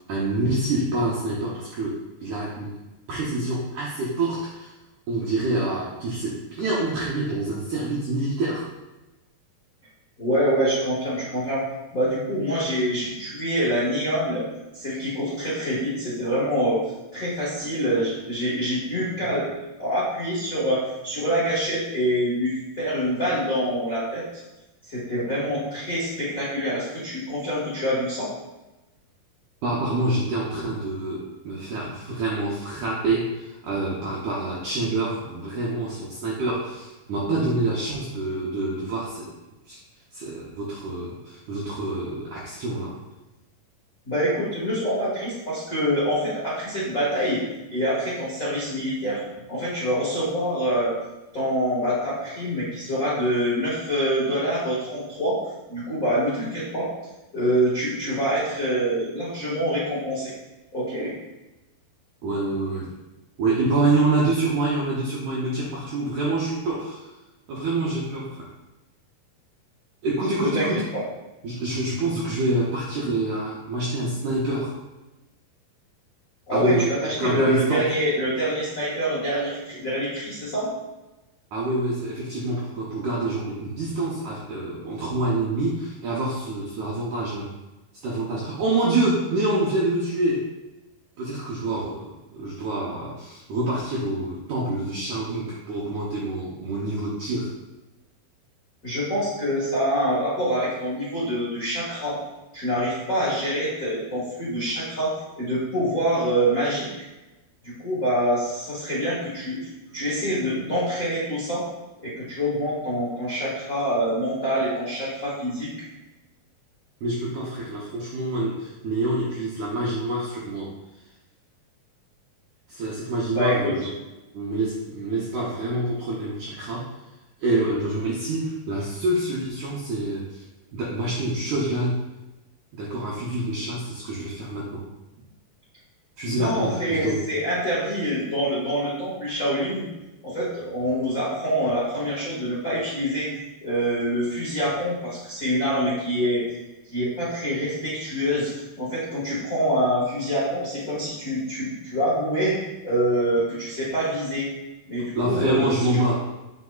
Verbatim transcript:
Un missile, pas un sniper, parce qu'il a une précision assez forte. On dirait euh, qu'il s'est bien entraîné dans un service militaire. Ouais, ouais, je confirme, je confirme. Bah, du coup, moi, j'ai j'ai tué la Néon, celle qui court très très vite. C'était vraiment euh, très facile. J'ai j'ai eu qu'à appuyer sur, euh, sur la gâchette et lui faire une balle dans la tête. C'était vraiment très spectaculaire. Est-ce que tu confirmes que tu as vu ça? Bah, apparemment, j'étais en train de me faire vraiment frapper euh, par, par Chamber. Vraiment, son sniper m'a pas donné la chance de, de, de voir ce- ce- votre, votre action là. Bah écoute, ne sois pas triste parce que en fait, après cette bataille et après ton service militaire, en fait, tu vas recevoir euh, ton, bah, ta prime qui sera de neuf dollars trente-trois. Du coup, bah, ne t'inquiète pas, euh, tu, tu vas être euh, largement récompensé. Ok? Ouais, ouais, ouais. Ouais, et bah, il y en a deux sur moi, il y en a deux sur moi, il me tire partout. Vraiment, je suis peur. Vraiment, j'ai peur, frère. Écoute, Ne écoute, écoute. t'inquiète pas. Je, je- je pense que je vais partir et euh, m'acheter un sniper. Ah Ah ouais, ouais, tu vas t'acheter comme le, le l'instant. dernier, le dernier sniper, le dernier, cri- dernier cri, c'est ça? Ah ouais, ouais, c'est effectivement pour, pour garder genre une distance euh, entre moi et l'ennemi et avoir ce, ce avantage, hein, cet avantage. Oh mon Dieu, Néon vient de me tuer. Peut-être que je dois, euh, je dois euh, repartir au temple de Shaolin pour augmenter mon, mon niveau de tir. Je pense que ça a un rapport avec ton niveau de, de chakra. Tu n'arrives pas à gérer te- ton flux de chakra et de pouvoir euh, magique. Du coup, bah, ça serait bien que tu, que tu essaies de- d'entraîner tout ça et que tu augmentes ton, ton chakra euh, mental et ton chakra physique. Mais je peux pas, frère, là, franchement, euh, Néon utilise la magie noire sur moi. C'est- Cette magie Bah noire, euh, écoute, on me laisse, on me laisse pas vraiment contrôler mon chakra. Et euh, genre ici, la seule solution, c'est d'a- m'acheter une shotgun, d'accord, un fusil de chasse, c'est ce que je vais faire maintenant. Fusil à non, pompe c'est plutôt. c'est interdit dans le, dans le temple Shaolin. En fait, on nous apprend euh, la première chose de ne pas utiliser euh, le fusil à pompe parce que c'est une arme qui est, qui est pas très respectueuse. En fait, quand tu prends un fusil à pompe, c'est comme si tu, tu, tu avouais euh, que tu sais pas viser. Mais du Là, coup, vraiment, euh, je si m'en tu, bats.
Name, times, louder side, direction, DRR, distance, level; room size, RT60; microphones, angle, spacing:
voice 1, 0.1-2.8 3.1-4.7 5.1-8.7 13.0-13.1 29.6-39.3 39.7-39.8 40.1-43.0 62.2-62.9 63.4-67.1 67.5-68.5 70.0-70.8 71.4-74.7 76.5-77.9 81.5-87.5 88.0-90.5 91.2-97.5 117.0-120.7 122.7-123.9 124.3-126.9 127.4-130.4 130.7-132.0 132.7-134.8 136.2-137.2 155.2-156.3, right 2 dB, 80° right, -5 dB, 1.7 m, -26 dB
voice 2, 10.2-11.6 11.9-14.4 14.7-16.8 17.1-19.5 19.8-24.2 24.8-28.3 44.0-47.4 47.7-49.2 49.5-50.9 51.3-55.4 55.7-56.9 57.3-60.3 60.7-61.1 70.4-70.6 70.9-71.0 76.5-80.7 98.8-102.2 102.5-106.9 107.6-109.6 109.9-111.6 112.0-115.7 123.3-123.9 136.2-139.9 140.2-143.3 143.6-146.5 146.9-148.5 148.8-154.5 154.9-156.0, equal, 85° left, -8 dB, 0.7 m, -25 dB
8.0 x 5.9 x 2.4 m, 1.0 s
omnidirectional pair, 4.7 m